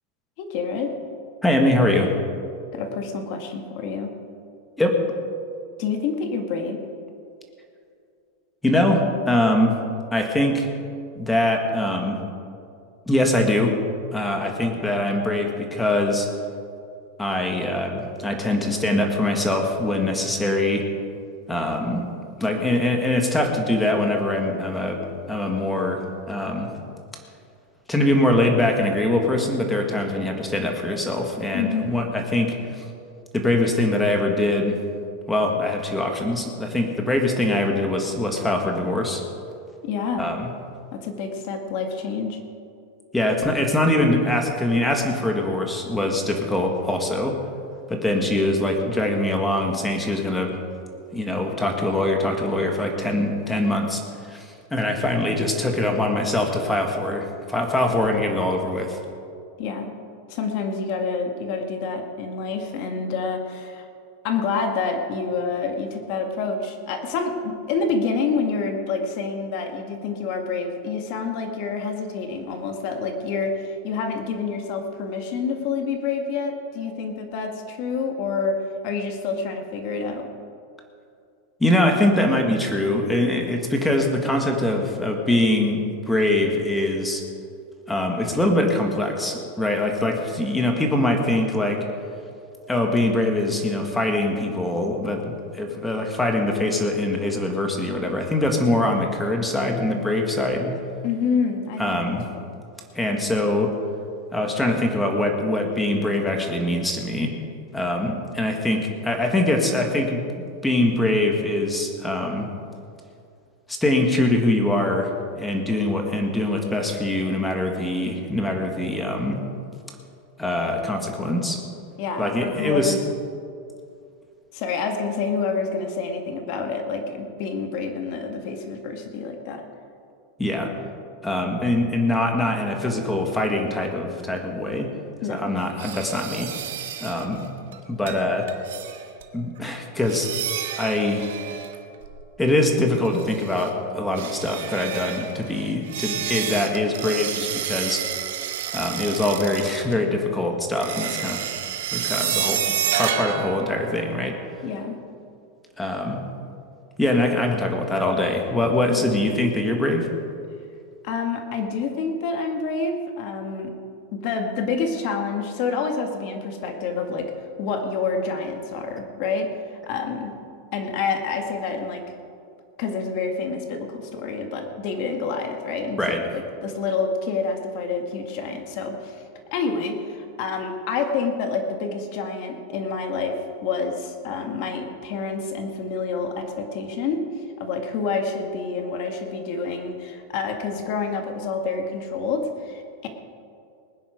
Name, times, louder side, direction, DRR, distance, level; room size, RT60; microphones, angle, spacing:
voice 1, 0.4-0.9 2.7-4.1 5.8-6.8 31.5-31.9 39.8-40.3 40.9-42.4 59.6-59.9 60.3-63.9 64.2-78.6 78.8-80.3 101.0-102.0 102.3-102.4 122.0-123.0 124.5-129.6 135.2-135.6 154.6-155.0 158.9-159.0 161.0-163.7 164.1-167.3 167.6-169.5 169.9-170.3 170.7-172.0 172.8-176.0 176.3-179.2 179.5-187.2 187.6-193.1, left 5 dB, 50° left, 5 dB, 1.8 m, -27 dB
voice 2, 1.4-2.1 4.8-5.0 8.6-9.8 10.1-10.7 11.1-12.2 13.1-13.7 14.1-16.3 17.2-20.9 21.5-22.1 22.4-25.0 25.3-26.7 27.9-32.8 33.3-34.8 35.3-39.2 40.2-40.5 43.1-47.4 47.9-50.5 51.1-54.0 54.3-59.0 81.6-87.2 87.9-91.8 92.7-100.7 101.8-102.2 102.9-103.7 104.3-107.3 107.7-110.2 110.6-112.5 113.7-115.1 115.4-119.4 120.4-121.6 122.2-123.0 130.4-130.7 131.2-134.9 135.3-136.5 137.0-137.4 137.9-138.5 139.3-140.3 140.8-141.2 142.4-148.0 148.7-151.4 151.9-154.4 155.8-156.2 157.0-160.1 176.0-176.2, left 1 dB, 5° left, 2 dB, 1.6 m, -23 dB
sound 1, 135.8-137.3 137.7-137.8 138.1-138.2 138.5-139.2 140.0-142.2 143.0-143.7 144.2-150.0 150.8-154.4, right 10 dB, 85° right, 1.1 m, -30 dB
19.5 x 10.0 x 5.1 m, 2.4 s
supercardioid pair, 150°, 0 cm